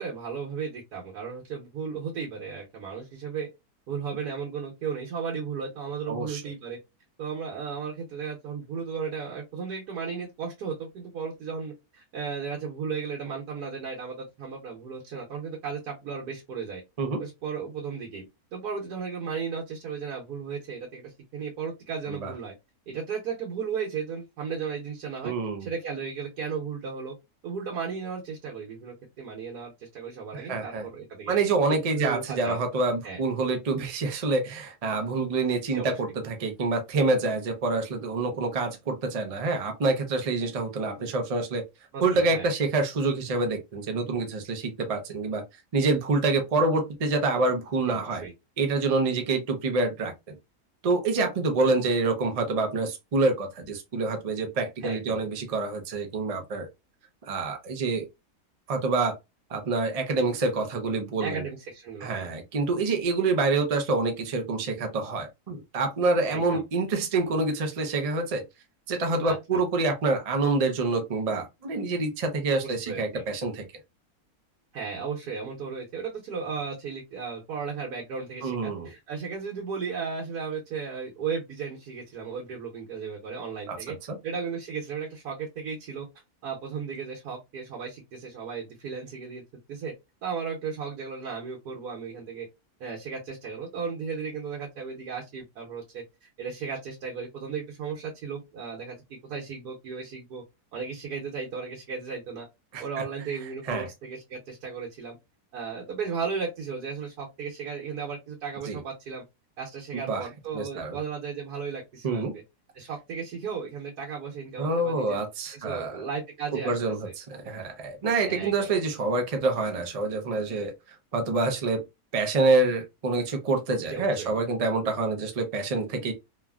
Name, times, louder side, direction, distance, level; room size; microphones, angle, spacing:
voice 1, 0.0-3.5 3.9-6.8 7.2-16.8 17.2-18.2 18.5-22.5 22.9-25.3 25.6-27.2 27.4-31.4 31.7-32.6 33.0-33.2 35.7-35.9 41.9-42.5 47.9-48.3 54.8-55.2 61.2-62.3 66.3-66.6 69.2-69.4 72.6-73.2 74.7-83.9 84.2-86.1 86.4-89.4 89.7-89.9 90.2-92.5 92.8-100.4 100.7-102.5 102.8-105.2 105.5-109.2 109.6-112.4 112.7-115.2 115.5-116.8 117.0-117.1 118.3-118.7 123.9-124.3, right 6 dB, 85° right, 1.4 m, -35 dB
voice 2, 6.1-6.4 17.0-17.2 22.1-22.3 25.2-25.7 30.3-30.9 31.3-41.7 42.0-45.4 45.7-48.2 48.6-50.4 50.8-56.7 57.2-58.1 58.7-59.1 59.5-61.4 62.0-68.4 68.9-73.7 78.4-78.9 83.7-83.9 102.7-103.0 103.7-103.9 108.7-108.8 109.9-110.3 110.5-111.0 112.0-112.3 114.6-116.0 116.6-121.8 122.1-126.1, right 3 dB, 55° right, 0.4 m, -27 dB
3.1 x 2.4 x 2.3 m
omnidirectional pair, 1.6 m